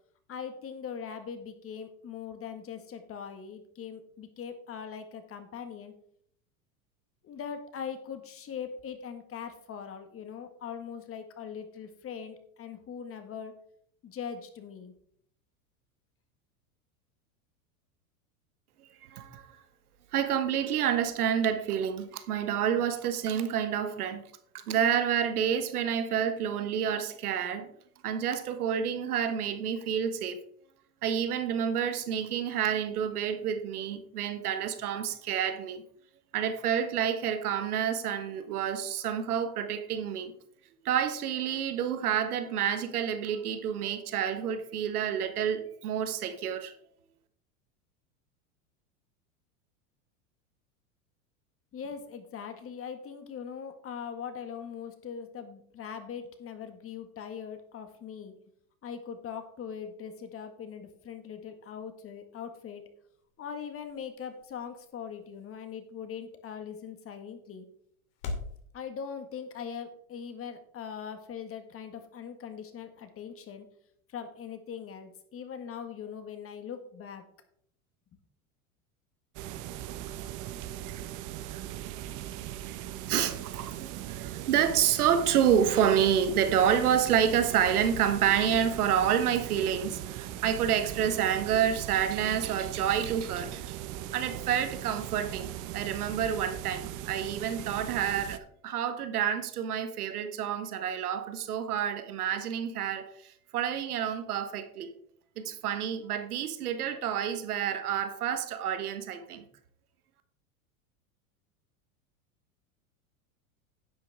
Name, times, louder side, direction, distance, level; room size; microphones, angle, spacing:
voice 1, 0.3-5.9 7.2-13.5 14.0-14.9 51.7-58.3 58.8-62.8 63.4-67.7 68.7-73.7 74.1-77.2, left 7 dB, 30° left, 1.7 m, -41 dB
voice 2, 19.1-19.4 20.1-24.2 24.5-27.7 28.0-30.4 31.0-35.8 36.3-40.3 40.8-46.7 83.1-93.7 94.1-103.0 103.5-104.9 105.4-109.4, right 9 dB, 85° right, 1.3 m, -29 dB
sound 1, 62.3-68.6, left 3 dB, 65° left, 2.6 m, -46 dB
sound 2, 79.3-98.4, right 12 dB, 45° right, 0.8 m, -39 dB
11.0 x 8.0 x 3.6 m
hypercardioid pair, 105°, 44 cm